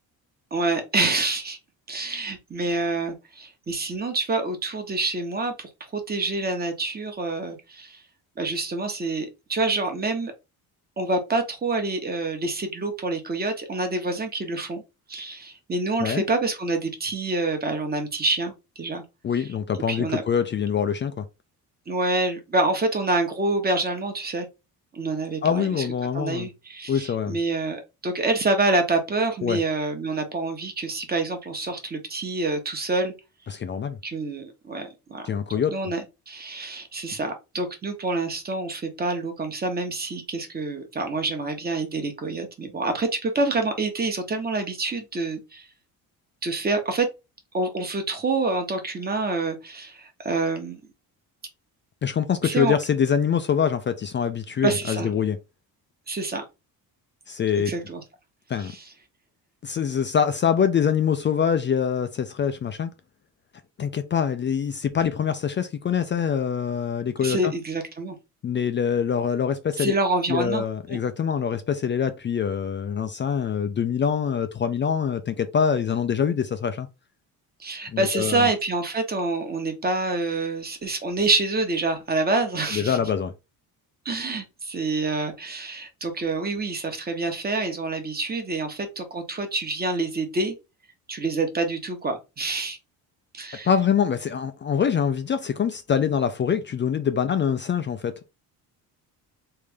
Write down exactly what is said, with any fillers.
Ouais. Mais heu, mais sinon, tu vois, autour de chez moi, pour protéger la nature, heu, bah, justement, c'est tu vois, genre, même on va pas trop aller, heu, laisser de l'eau pour les coyotes. On a des voisins qui le font, mais nous, on le fait Ouais. pas parce qu'on a des petits, heu, bah, on a un petit chien, déjà Oui, donc tu as et pas puis envie on que le a coyote, il vienne voir le chien, quoi? ouais, bah, en fait, on a un gros berger allemand, tu sais? On en avait Ah oui, parlé, parce que toi, tu en as normalement, heu, eu. oui, c'est vrai, ouais. Mais heu, donc elle, ça va, elle a pas peur, Ouais, mais heu, mais on n'a pas envie que si, par exemple, on sorte le petit, heu, tout seul, bah, ce qui est normal. que ouais, voilà. Qu'il y ait un Donc nous, coyote, on quoi. a c'est ça. Donc nous, pour l'instant, on fait pas l'eau comme ça, même si qu'est-ce que enfin, moi, j'aimerais bien aider les coyotes, mais bon, après, tu peux pas vraiment aider. Ils ont tellement l'habitude de te faire en fait, on on veut trop, en tant qu'humain, heu, hem, Mais je comprends ce que tu tu sais, veux on dire, c'est des animaux sauvages, en fait, ils sont bah, habitués c'est à se ça, débrouiller. c'est ça, C'est exactement ça. enfin, c'est c'est ça ça a beau être des animaux sauvages, il y a sécheresse, machin, t'inquiète pas, les c'est pas les premières sécheresses qu'ils connaissent, hein, heu, les coyotes, C'est hein. exactement. Les le leur leur espèce, elle C'est est leur depuis, environnement. heu Ouais. exactement, leur espèce, elle est là depuis, heu, j'en sais rien, heu, deux mille ans, heu, trois mille ans, heu, t'inquiète pas, ils en ont déjà vu des sécheresses, hein. Bah, Donc c'est heu, ça et puis, en fait, on on n'est pas, heu, c'est on est chez eux déjà, à la base. déjà à la base, ouais. C'est, heu, donc heu, oui, oui, ils savent très bien faire, ils ont l'habitude et en fait, toi quand toi, tu viens les aider, tu les aides pas du tout, quoi. Pas vraiment, bah, c'est en en vrai, j'ai envie de dire, c'est comme si tu allais dans la forêt et que tu donnais des bananes à un singe, en fait.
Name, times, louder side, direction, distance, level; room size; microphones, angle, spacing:
voice 1, 0.5-1.6 1.9-8.0 8.4-10.3 11.0-14.8 15.1-19.0 19.3-19.5 19.9-20.2 21.9-24.5 24.9-25.9 26.1-33.1 34.0-45.7 46.4-47.1 47.5-50.8 52.4-52.7 54.6-55.1 56.1-56.4 57.7-58.0 58.6-58.9 67.2-68.2 69.8-70.6 77.6-83.0 84.0-90.6 91.1-92.8 93.3-93.7, right 3 dB, 25° right, 1.0 m, -27 dB
voice 2, 19.2-21.2 25.4-26.5 26.9-27.4 29.4-29.6 33.5-34.0 35.3-35.8 52.0-55.4 57.3-57.7 58.5-58.7 59.6-62.9 63.8-67.5 68.4-69.9 70.3-76.9 77.9-78.5 82.7-83.3 93.7-98.2, left 7 dB, 30° left, 0.4 m, -24 dB
3.3 x 2.7 x 3.4 m
cardioid pair, 110°, 37 cm